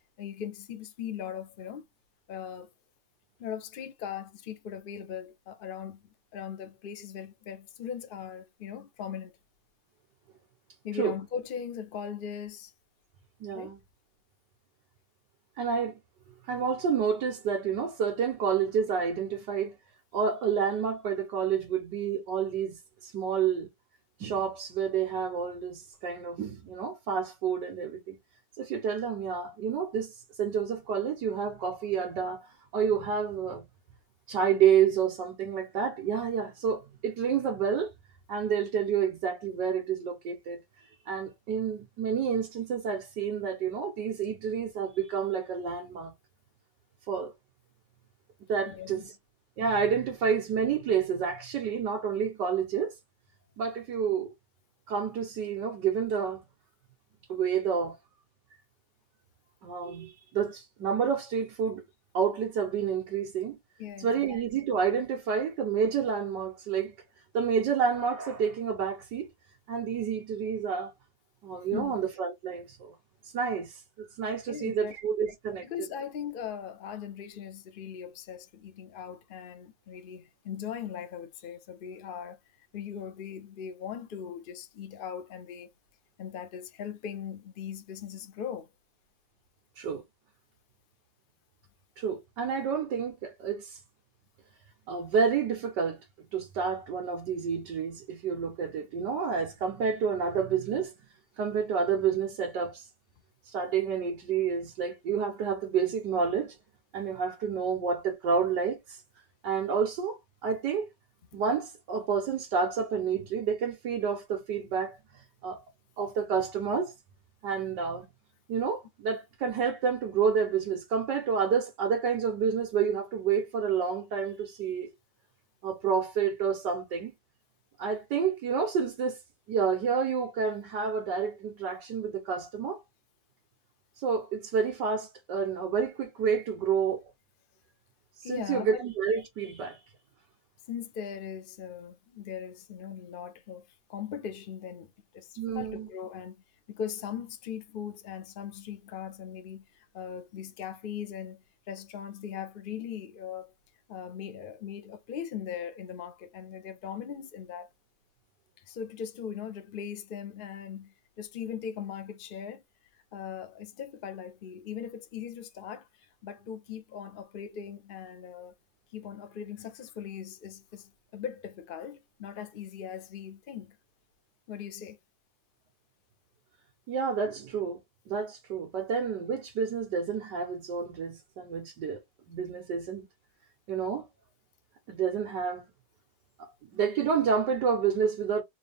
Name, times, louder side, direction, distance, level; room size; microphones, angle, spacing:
voice 1, 0.2-1.9 2.3-2.7 3.4-6.0 6.3-9.3 10.8-12.7 13.5-13.7 48.7-49.1 63.8-64.3 71.7-72.0 74.5-74.9 75.6-82.4 82.7-85.7 86.2-88.7 138.2-138.8 140.7-143.6 143.9-146.4 146.7-153.5 153.9-157.7 158.7-162.6 163.1-165.9 166.2-168.5 168.9-173.8 174.5-175.0, left 8 dB, 80° left, 0.4 m, -39 dB
voice 2, 13.4-13.8 15.6-16.0 16.4-19.7 20.1-23.7 24.2-28.2 28.6-33.6 34.3-37.9 38.3-40.6 41.1-46.1 47.1-47.3 48.5-49.1 49.6-53.0 53.6-54.3 54.9-56.4 57.3-58.0 59.6-61.8 62.1-63.6 64.0-66.9 67.3-69.3 69.7-70.9 71.4-72.9 73.2-75.9 89.8-90.0 92.0-93.8 94.9-96.0 96.3-100.9 101.4-102.9 103.4-106.6 106.9-109.0 109.4-110.9 111.3-115.6 116.0-116.9 117.4-118.1 118.5-124.9 125.6-127.1 127.8-129.2 129.5-132.8 134.0-137.0 138.2-139.8 145.4-145.9 176.9-177.8 178.1-182.0 182.3-183.1 183.7-184.1 184.9-185.6 186.4-188.4, right 6 dB, 70° right, 1.6 m, -29 dB
4.0 x 2.7 x 3.4 m
omnidirectional pair, 1.9 m